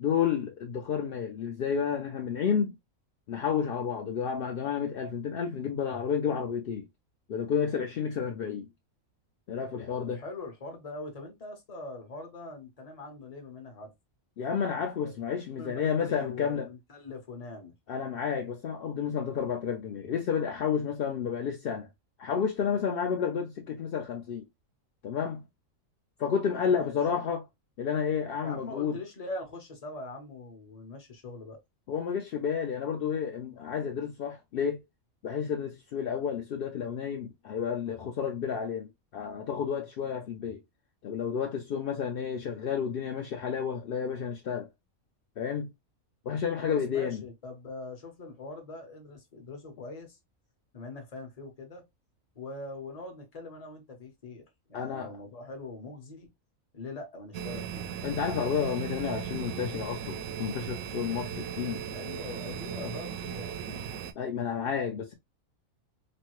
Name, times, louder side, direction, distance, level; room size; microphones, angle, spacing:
voice 1, 0.0-2.8 3.3-6.9 7.3-8.7 9.5-10.2 14.4-16.7 17.9-21.9 22.2-24.5 25.0-25.4 26.2-27.4 27.8-29.0 31.9-34.8 35.2-40.6 41.0-44.7 45.4-45.7 46.3-47.2 54.7-55.1 58.0-61.8 62.8-62.9 64.2-65.1, left 7 dB, 65° left, 0.6 m, -31 dB
voice 2, 10.0-13.9 15.0-17.7 26.8-27.0 28.4-31.6 46.5-50.2 50.7-51.9 52.3-56.3 56.7-57.9 61.9-63.8, left 2 dB, 30° left, 0.8 m, -42 dB
sound 1, 57.3-64.1, right 8 dB, 80° right, 1.0 m, -37 dB
3.1 x 2.1 x 2.9 m
omnidirectional pair, 1.4 m